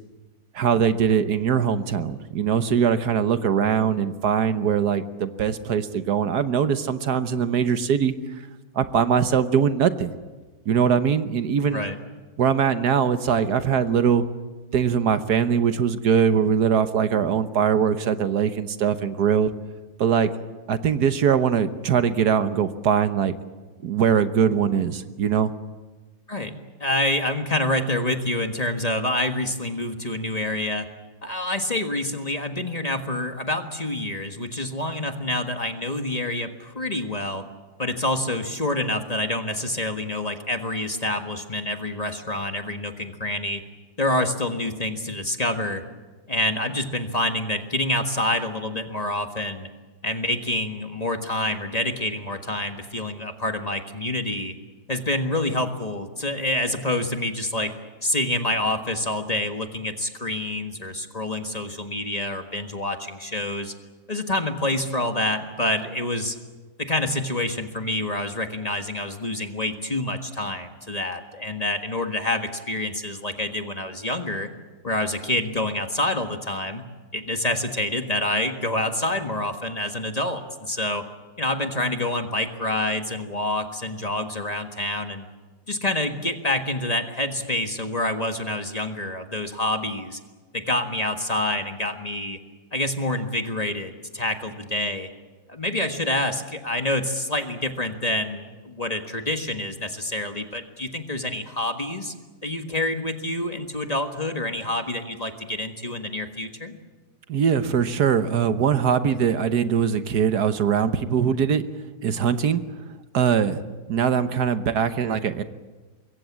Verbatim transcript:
how they did it in your hometown, you know? So you got to kind of look around and find where like the best place to go. And I've noticed sometimes in the major city, I find myself doing nothing. You know what I mean? And even right. where I'm at now, it's like I've had little things with my family, which was good, where we lit off like our own fireworks at the lake and stuff and grilled. But like, I think this year I want to try to get out and go find like where a good one is, you know? Right. I, I'm kind of right there with you in terms of I recently moved to a new area. I say recently, I've been here now for about two years, which is long enough now that I know the area pretty well, but it's also short enough that I don't necessarily know like every establishment, every restaurant, every nook and cranny. There are still new things to discover. And I've just been finding that getting outside a little bit more often and making more time or dedicating more time to feeling a part of my community has been really helpful to, as opposed to me just like sitting in my office all day looking at screens or scrolling social media or binge watching shows. There's a time and place for all that, but it was the kind of situation for me where I was recognizing I was losing way too much time to that, and that in order to have experiences like I did when I was younger, where I was a kid going outside all the time, it necessitated that I go outside more often as an adult. And so you know, I've been trying to go on bike rides and walks and jogs around town and just kind of get back into that headspace of where I was when I was younger, of those hobbies that got me outside and got me, I guess, more invigorated to tackle the day. Maybe I should ask, I know it's slightly different than what a tradition is necessarily, but do you think there's any hobbies that you've carried with you into adulthood, or any hobby that you'd like to get into in the near future? Yeah, for sure. Uh, one hobby that I didn't do as a kid, I was around people who did it, is hunting. Uh, now that I'm kind of back in like a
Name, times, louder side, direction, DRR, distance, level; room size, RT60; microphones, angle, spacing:
voice 1, 0.5-8.1 8.7-10.1 10.7-11.8 12.4-14.2 14.7-19.5 20.0-20.3 20.7-23.3 23.8-25.5 107.3-111.6 112.0-112.6 113.1-113.6 113.9-115.4, right 7 dB, 75° right, 11 dB, 1.6 m, -21 dB
voice 2, 11.7-12.0 26.3-26.5 26.8-30.9 31.2-37.4 37.8-43.6 44.0-45.8 46.3-49.7 50.0-54.5 54.9-57.7 58.0-63.7 64.1-66.4 66.8-74.5 74.8-76.8 77.1-81.0 81.4-85.3 85.7-90.2 90.5-92.4 92.7-95.1 95.5-102.1 102.4-106.8, left 1 dB, 25° left, 5 dB, 1.6 m, -27 dB
25.0 x 22.0 x 7.6 m, 1.3 s
omnidirectional pair, 1.8 m